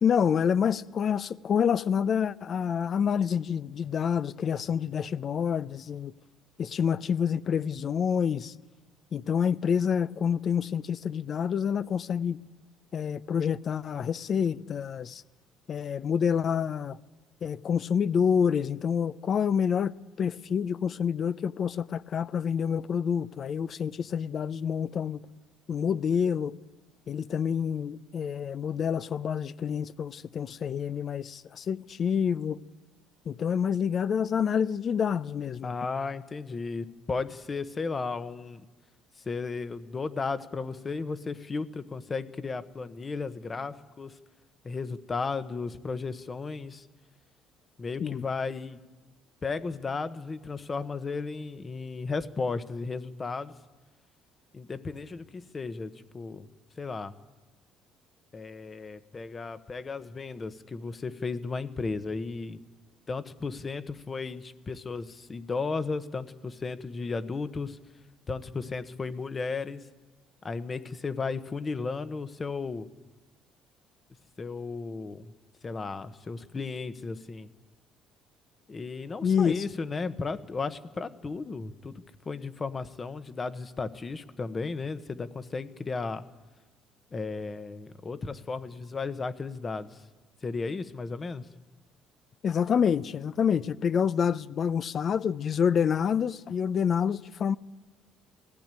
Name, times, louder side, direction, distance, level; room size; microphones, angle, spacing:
voice 1, 0.0-6.1 6.6-8.5 9.1-12.4 12.9-15.2 15.7-17.0 17.4-25.2 25.7-26.5 27.1-32.6 33.3-35.7 48.0-48.2 79.2-79.5 92.4-97.6, left 7 dB, 50° left, 0.6 m, -27 dB
voice 2, 35.6-38.6 39.2-44.2 44.6-46.9 47.8-48.8 49.4-53.5 54.5-56.5 56.8-57.1 58.3-62.6 63.1-67.8 68.3-69.8 70.4-72.9 74.4-75.3 75.6-77.5 78.7-81.9 82.2-86.2 87.1-90.0 90.4-91.4, left 4 dB, 30° left, 1.1 m, -34 dB
19.0 x 15.5 x 9.1 m
cardioid pair, 90°, 0 cm